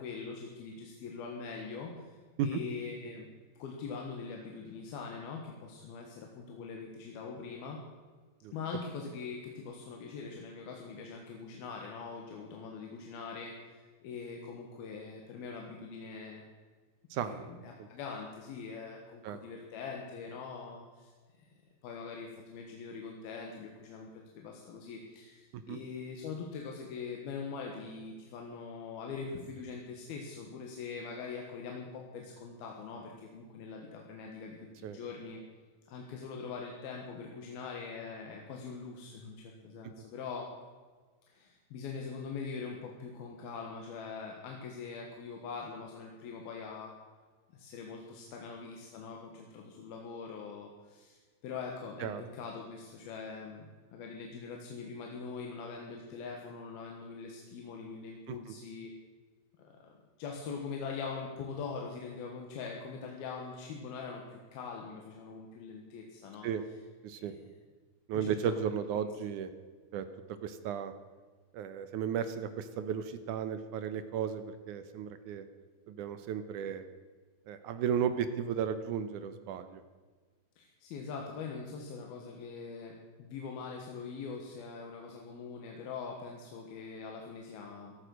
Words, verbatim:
quello, cerchi di gestirlo al meglio Mh-mh. e coltivando delle abitudini sane, no, che possono essere appunto quelle che ti citavo prima, ma Giusto. anche cose che che ti possono piacere, cioè nel mio caso mi piace anche cucinare, no, oggi ho avuto modo di cucinare e comunque per me è un'abitudine Sana. Ehm, è appagante, sì, è comunque Certo. divertente, no, ehm, poi magari ho fatto i miei genitori contenti, gli ho cucinato un piatto di pasta così. Mh-mh. E sono tutte cose che bene o male ti ti fanno avere più fiducia in te stesso, pure se magari, ecco, li diamo un po' per scontato, no, perché comunque nella vita frenetica di tutti Sì. i giorni anche solo trovare il tempo per cucinare è quasi un lusso in un certo Mh-mh. senso, però bisogna secondo me vivere un po' più con calma, cioè anche se ecco io parlo, ma sono il primo poi a essere molto stacanovista, no, concentrato sul lavoro, però ecco è un Chiaro. peccato questo, cioè magari le generazioni prima di noi non avendo il telefono, non avendo mille stimoli, mille Mh-mh. impulsi, ehm, già solo come tagliavano il pomodoro si rendeva con cioè come tagliavano il cibo, no, erano più calmi, lo facevano con più lentezza, no, Sì, sì, sì. ehm, Noi invece invece al giorno d'oggi, cioè tutta questa ehm, siamo immersi da questa velocità nel fare le cose perché sembra che dobbiamo sempre, ehm, avere un obiettivo da raggiungere, o sbaglio? Sì, esatto, poi non so se è una cosa che vivo male solo io o se è una cosa comune, però penso che alla fine sia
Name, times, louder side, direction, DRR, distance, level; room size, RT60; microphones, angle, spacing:
voice 1, 0.0-3.3 3.6-7.8 8.5-16.4 17.3-21.1 21.4-21.5 21.8-24.1 24.3-35.4 35.9-40.5 41.3-46.9 47.5-58.9 59.6-59.9 60.2-66.5 67.2-67.4 68.1-68.7 80.6-88.0, left 5 dB, 80° left, 0 dB, 3.4 m, -43 dB
voice 2, 17.1-17.4 19.2-19.4 25.5-25.8 34.8-35.0 52.0-52.2 58.3-58.4 66.4-66.6 67.0-67.3 68.1-69.5 69.9-70.9 71.5-75.5 75.9-76.8 77.5-79.8, right 8 dB, 75° right, 11 dB, 2.0 m, -34 dB
15.0 x 13.5 x 6.4 m, 1.4 s
omnidirectional pair, 4.4 m